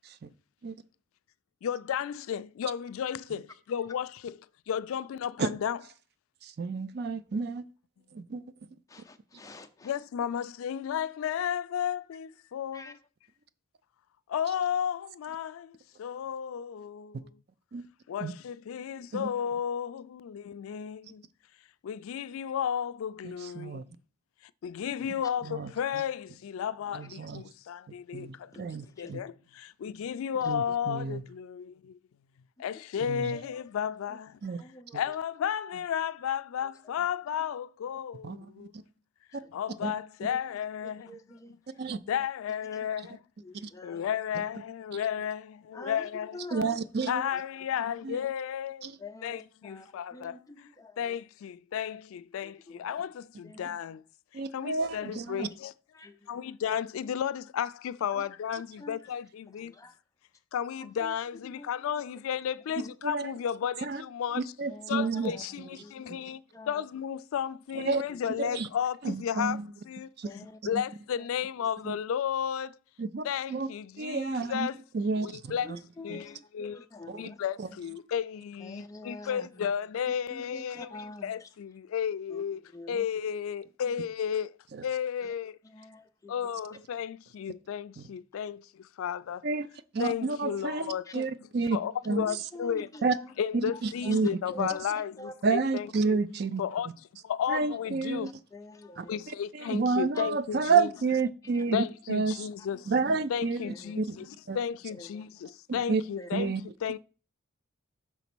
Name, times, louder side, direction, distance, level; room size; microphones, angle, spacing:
voice 1, 1.6-4.4 4.7-5.9 9.8-13.0 14.3-17.3 18.1-21.2 21.8-23.8 24.6-28.7 29.0-32.0 32.6-34.4 34.9-38.7 39.3-41.2 41.5-41.6 42.1-43.2 43.8-46.4 47.1-48.9 49.2-50.7 51.0-54.0 54.3-55.7 56.3-59.8 60.5-64.5 64.9-72.8 73.2-74.8 75.2-75.7 76.0-76.9 77.1-84.6 84.8-85.6 86.3-89.4 90.0-92.9 93.4-96.2 96.6-98.3 99.1-100.9 101.7-102.9 103.3-107.0, left 8 dB, 85° left, 0.3 m, -33 dB
voice 2, 6.6-7.6 8.3-8.4 17.7-17.8 18.2-18.3 19.1-19.2 23.6-23.8 25.5-25.7 27.2-27.4 28.1-29.2 30.5-31.2 33.1-33.2 34.4-34.6 38.2-38.4 39.8-39.9 41.8-42.0 46.5-47.2 54.3-55.5 63.0-63.3 63.9-64.0 64.4-65.3 67.9-68.0 68.6-68.7 69.0-69.6 70.2-70.3 73.0-73.2 73.5-73.7 74.0-74.7 74.9-75.3 77.1-77.2 89.4-89.7 89.9-91.8 92.1-92.2 93.0-93.1 94.1-94.3 94.6-94.7 95.4-96.6 97.5-98.3 99.0-99.1 99.7-102.3 102.9-103.6 104.0-104.1 104.5-104.6 105.7-106.0 106.3-106.6, right 4 dB, 50° right, 0.4 m, -29 dB
voice 3, 8.9-9.9 12.7-12.9 28.5-29.2 30.4-30.5 33.3-33.5 34.6-35.1 40.3-40.4 40.8-41.6 43.4-44.0 45.7-47.4 47.7-47.8 49.0-49.9 50.1-51.2 52.4-52.9 53.4-53.8 55.0-55.1 55.9-56.3 58.1-58.2 58.8-59.0 59.6-60.0 61.0-61.1 61.4-61.7 62.7-62.9 64.7-65.4 65.8-66.2 66.5-66.8 67.7-68.2 70.2-70.6 71.2-71.3 75.6-77.4 78.6-79.7 80.1-81.5 82.3-82.4 82.7-83.1 85.6-86.4 92.2-93.3 93.7-94.2 94.5-94.8 95.2-95.3 96.1-96.3 98.5-99.2 101.4-101.8 103.6-104.0 105.0-105.2 106.2-106.5, left 2 dB, 15° left, 0.5 m, -47 dB
5.7 x 4.1 x 6.0 m
head